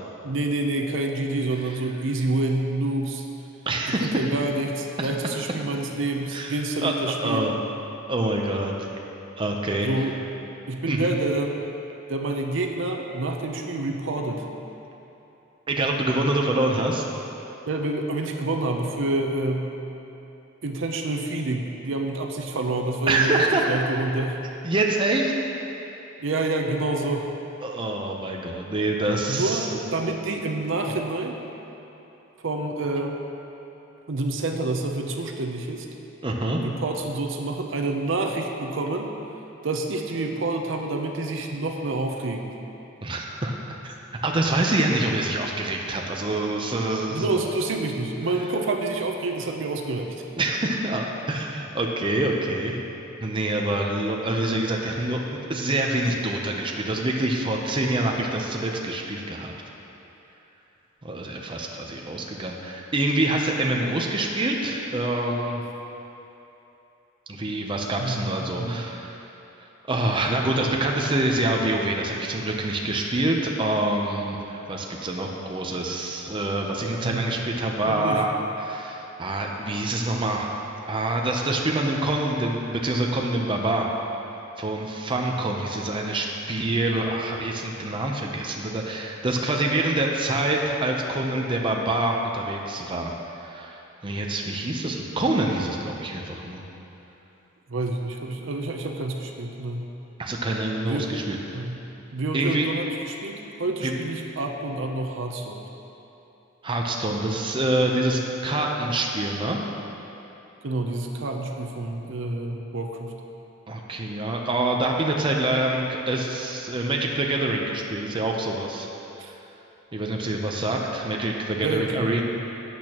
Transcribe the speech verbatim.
Nee, nee, nee, kein G T, sondern so ein Easy Win, Noobs. Ja, gar nichts. Leichteste Spiel meines Lebens. Installiertes Spiel. Oh, oh mein Gott. Okay. So, ich bin der, der, der meine Gegner nach dem Spiel reportet. Egal, ob du gewonnen oder verloren hast? Ja, wenn ich gewonnen habe, für äh, Intentional Feeding. Die haben mit Absicht verloren, das war die erste Runde. Jetzt echt? Ja, ja, genau so. Oh mein Gott, nee, das... Nur damit die im Nachhinein vom äh, von dem Center, das dafür zuständig ist, mhm. Reports und so zu machen, eine Nachricht bekommen, dass ich die reportet habe, damit die sich noch mehr aufregen. Aber das weiß ich ja nicht, ob er sich aufgeregt hat. Also, so, so. Das interessiert mich nicht. In meinem Kopf haben die sich aufgeregt, das hat mir ausgereicht. Okay, okay. Nee, aber also wie gesagt, ich habe nur sehr wenig Dota gespielt. Also wirklich vor zehn Jahren habe ich das zuletzt gespielt gehabt. Also ja fast quasi rausgegangen. Irgendwie hast du M M Os gespielt? Ähm, wie, was gab's denn also? Oh, na gut, das bekannteste ist ja WoW, das habe ich zum Glück nicht gespielt. Ähm, was gibt's da noch Großes? Äh, was ich eine Zeit lang gespielt habe, war, ah, wie hieß es nochmal? Ah, das, das spielt man den Con, den, beziehungsweise Con den Barbar von Funcom, hieß dieses eine Spiel, ach, habe ich jetzt den Namen vergessen. Das quasi während der Zeit, als Conan der Barbar unterwegs war. Und jetzt, wie hieß es? Conan hieß es, glaube ich, einfach nur. Weiß ich nicht, also ich, ich habe keins gespielt. Ne? Hast du keine M M Os gespielt? Wie und irgendwie habe ich gespielt? Heute spiele ich ab und an noch Hearthstone. Hearthstone, das ist äh, dieses Kartenspiel, ne? Genau, dieses Kartenspiel von äh, Warcraft. Okay, ja. Aber da habe ich eine Zeit lang das äh, Magic the Gathering gespielt, ist ja auch sowas. Ich weiß nicht, ob sie was sagt. Magic the Gathering Arena.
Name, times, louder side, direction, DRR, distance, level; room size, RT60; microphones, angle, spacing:
voice 1, 0.2-3.3 3.8-7.5 9.8-10.2 10.7-11.5 12.1-14.5 17.7-19.8 20.6-24.4 26.2-27.3 29.3-31.4 32.4-33.2 34.1-35.9 36.6-39.1 39.6-42.5 47.1-50.2 68.0-68.8 77.0-77.5 77.8-78.2 97.7-99.9 100.9-101.1 101.5-101.8 102.1-105.6 110.6-113.1 119.2-119.3 121.6-122.1, right 2 dB, 70° right, 3 dB, 0.7 m, -28 dB
voice 2, 3.7-4.1 5.0-5.1 6.3-6.5 6.8-7.6 8.1-8.9 9.4-10.0 10.9-11.1 15.7-17.0 23.1-23.7 24.6-25.3 27.6-29.8 36.2-36.6 43.0-43.5 43.8-43.9 44.2-47.3 50.4-52.8 53.2-59.5 61.0-65.6 67.3-69.1 69.9-78.3 78.6-80.5 80.9-83.9 84.6-93.1 93.4-96.6 100.2-101.4 102.3-102.6 103.8-103.9 106.6-109.6 113.7-118.9 119.9-122.2, right 2 dB, 25° right, 0 dB, 0.7 m, -26 dB
12.5 x 8.5 x 3.0 m, 3.0 s
head